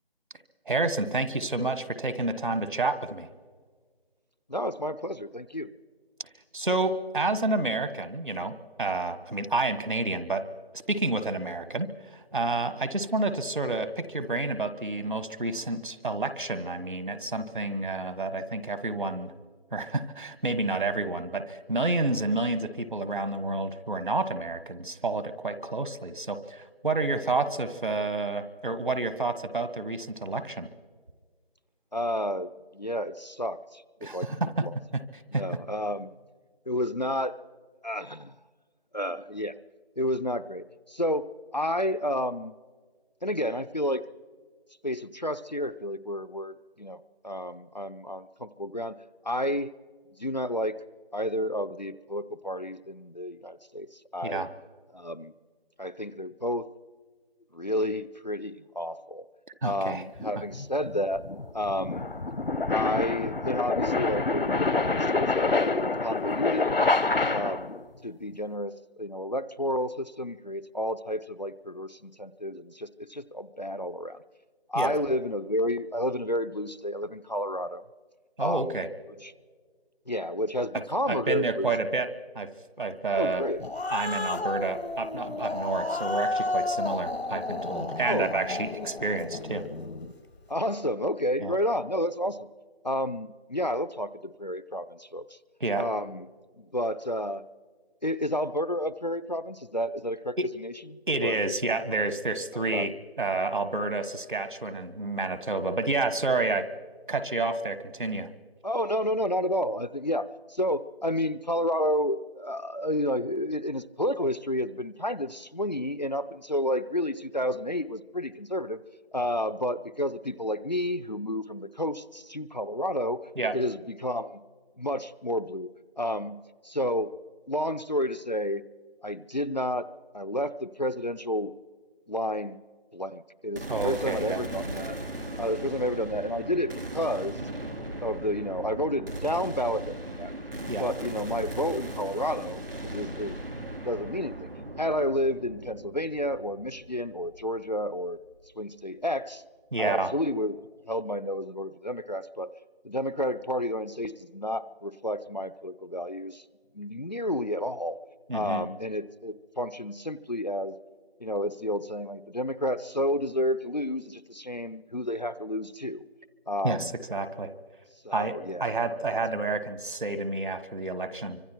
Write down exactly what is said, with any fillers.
Harrison, thank you so much for taking the time to chat with me. No, it's my pleasure. Thank you. So, as an American, you know, uh, I mean, I am Canadian, but speaking with an American, uh, I just wanted to sort of pick your brain about the most recent election. I mean, it's something uh, that I think everyone, or maybe not everyone, but millions and millions of people around the world who are not Americans followed it quite closely. So, what are your thoughts of, uh, or what are your thoughts about the recent election? Uh, yeah, it sucked. It's like, no, um, it was not. Uh, uh, yeah, it was not great. So I, um, and again, I feel like space of trust here. I feel like we're, we're, you know, um, I'm on comfortable ground. I do not like either of the political parties in the United States. I, yeah. Um, I think they're both really pretty awful. Okay. Um, having said that, um, I think obviously like, convoluted, um, to be generous, you know, electoral system creates all types of like perverse incentives, and it's just it's just all bad all around. Yeah. I live in a very I live in a very blue state. I live in Colorado. Oh, okay. Um, which, yeah, which has become. I've, I've been there quite a bit. I've, I've, uh, oh, I'm in Alberta, up, up up north, so we're actually quite similar. I've been told, and oh. I've actually experienced too. Awesome. Okay, yeah. Right on. No, that's awesome. Um, yeah, I love talking to Prairie Province folks. Yeah. Um, but uh, is Alberta a Prairie Province? Is that is that a correct it, designation? It or? is. Yeah. There's there's three: uh, Alberta, Saskatchewan, and Manitoba. But yeah, sorry, I cut you off there. Continue. Oh, no, no, no, not at all. I think, yeah. So, I mean, Colorado, uh, you know, in its political history has been kind of swingy, and up until like really two thousand eight was pretty conservative. Uh, but because of people like me who moved from the coasts to Colorado, yeah. It has become much more blue. Um, so, long story to say, I did not, I left the presidential line blank. It is the oh, first okay, time I've yeah. ever done that. Uh, the first time I've ever done that. And I did it because of the, you know, I voted down ballot Democrat, yeah. But, you know, my vote in Colorado is, is, doesn't mean anything. Had I lived in Pennsylvania or Michigan or Georgia or swing state X, yeah. I absolutely would have held my nose and voted for Democrats, but the Democratic Party of the United States does not reflect my political values nearly at all. Mm-hmm. Um, and it, it functions simply as, you know, it's the old saying, like, the Democrats so deserve to lose, it's just a shame who they have to lose to. Um, yes, exactly. So, I, yeah. I had I had Americans say to me after the election,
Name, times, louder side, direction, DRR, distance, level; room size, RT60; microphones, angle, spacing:
voice 1, 0.7-3.3 6.5-10.4 10.9-11.9 12.3-19.3 19.7-30.7 34.0-34.7 34.9-35.4 54.2-54.5 59.6-60.0 74.7-74.9 78.4-78.9 80.7-82.1 82.3-82.5 82.8-83.4 83.9-89.6 91.4-91.6 95.6-95.8 100.4-100.5 101.1-102.9 103.2-106.7 107.1-108.3 123.4-123.5 133.7-134.4 140.7-140.9 149.7-150.1 158.3-158.6 166.6-167.5 168.1-168.3 168.6-171.4, right 3 dB, 55° right, 12 dB, 1.4 m, -29 dB
voice 2, 4.5-5.7 31.9-34.7 35.3-36.2 36.7-37.4 37.8-38.3 38.9-39.6 40.0-41.3 41.5-42.5 43.2-44.1 44.8-47.0 47.2-49.0 49.2-49.7 50.2-50.8 51.1-54.5 54.9-55.3 55.8-56.7 57.5-59.3 59.6-61.2 61.5-62.1 62.7-64.4 64.7-65.5 66.0-66.8 67.3-74.2 74.7-77.8 78.4-78.8 79.2-79.3 80.1-81.7 83.1-83.6 88.0-88.4 90.5-92.4 92.8-95.2 95.7-96.3 96.6-97.4 98.0-101.4 102.5-102.9 108.6-118.8 119.1-123.2 123.5-124.4 124.8-125.7 126.0-127.1 127.5-128.6 129.0-129.9 130.1-131.5 132.1-132.6 132.9-135.0 135.4-137.5 138.0-140.3 140.8-144.5 144.8-148.2 148.6-149.4 149.8-152.5 152.8-156.4 156.7-158.0 158.3-160.8 161.2-166.0 166.5-166.9 168.0-169.0 169.4-169.6, equal, 45° left, 14 dB, 0.5 m, -30 dB
sound 1, 60.2-67.8, left 3 dB, 65° left, 1.0 m, -27 dB
Growling, 83.3-90.1, left 2 dB, 85° left, 1.5 m, -32 dB
sound 2, 133.5-147.8, right 1 dB, 70° right, 4.6 m, -38 dB
28.0 x 25.0 x 4.5 m, 1.5 s
figure-of-eight pair, 180°, 30 cm